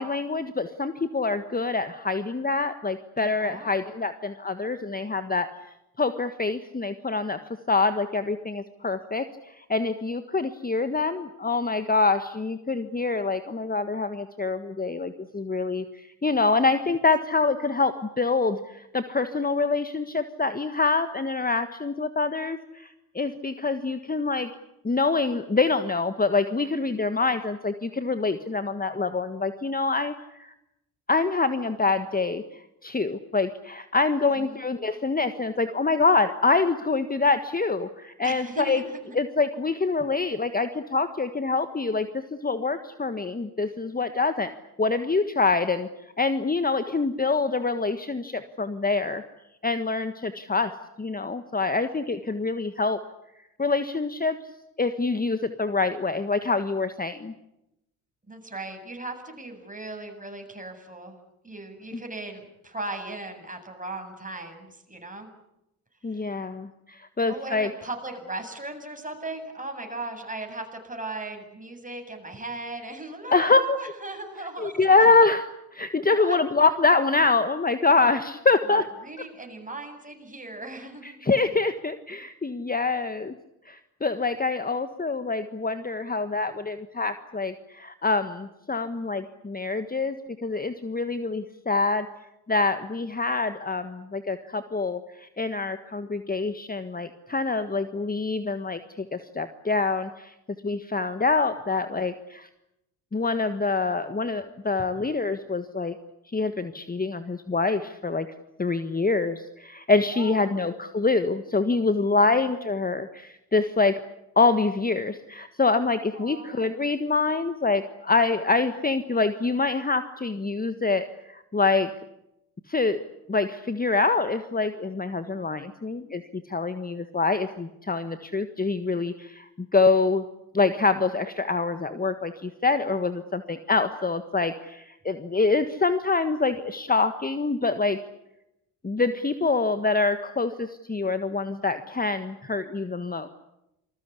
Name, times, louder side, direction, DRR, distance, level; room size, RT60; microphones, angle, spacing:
voice 1, 0.0-5.5 6.0-7.4 7.7-9.2 9.6-22.9 23.1-24.5 24.8-30.5 31.1-32.4 32.8-38.8 39.1-42.1 42.4-44.5 44.8-45.9 46.2-49.2 49.6-50.7 51.0-53.0 53.6-54.4 54.8-57.3 61.9-62.0 66.0-67.7 73.3-73.8 74.6-75.4 75.7-78.8 81.2-83.3 83.7-92.1 92.5-100.3 100.6-102.5 103.1-105.9 106.3-108.3 108.6-113.9 114.4-121.9 122.7-123.0 123.3-126.2 126.5-130.3 130.5-138.0 138.8-143.3, left 3 dB, 20° left, 11 dB, 1.5 m, -25 dB
voice 2, 3.2-3.8 16.5-16.8 34.1-34.6 38.2-39.2 58.3-61.2 61.4-65.3 66.0-66.2 67.3-75.1 76.2-76.4 78.7-81.3 110.1-110.6 116.1-116.7, right 2 dB, 15° right, 4 dB, 7.7 m, -38 dB
28.0 x 21.0 x 8.4 m, 0.85 s
hypercardioid pair, 45°, 45 cm